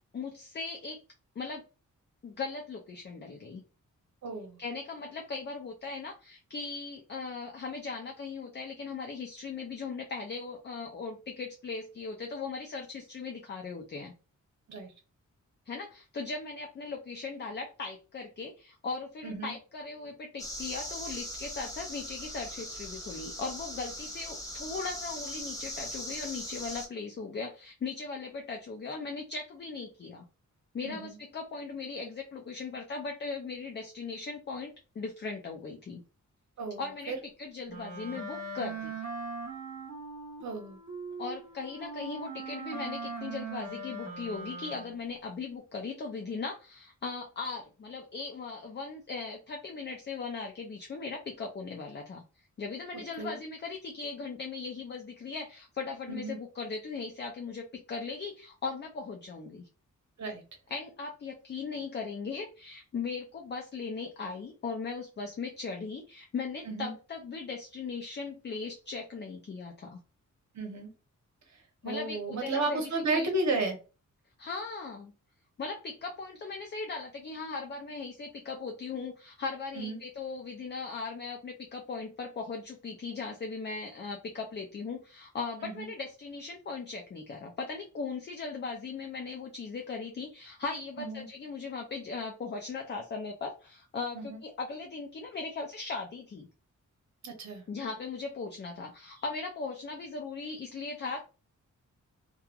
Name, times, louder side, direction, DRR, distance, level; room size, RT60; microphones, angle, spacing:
voice 1, 0.1-1.0 1.4-1.6 2.2-3.6 4.6-14.1 15.7-30.2 30.7-36.0 36.8-39.0 41.2-52.2 52.6-59.7 60.7-70.0 71.8-73.3 74.4-75.1 75.6-96.5 97.7-101.3, left 4 dB, 35° left, 3 dB, 0.4 m, -38 dB
voice 2, 4.2-4.6 14.7-14.9 19.2-19.6 30.8-31.2 36.6-37.2 40.4-40.8 52.9-53.4 56.1-56.4 60.2-60.4 66.6-66.9 70.5-70.9 71.5-71.6 71.8-73.8 79.7-80.0 85.6-85.9 91.0-91.3 94.1-94.4 97.2-97.6, right 2 dB, 60° right, 3 dB, 0.9 m, -33 dB
sound 1, 20.4-26.9, equal, 10° left, 0.8 m, -40 dB
Wind instrument woodwind instrument, 37.7-45.1, right 3 dB, 25° right, 1.2 m, -40 dB
3.1 x 2.3 x 2.3 m, 0.33 s
wide cardioid pair, 150°, 31 cm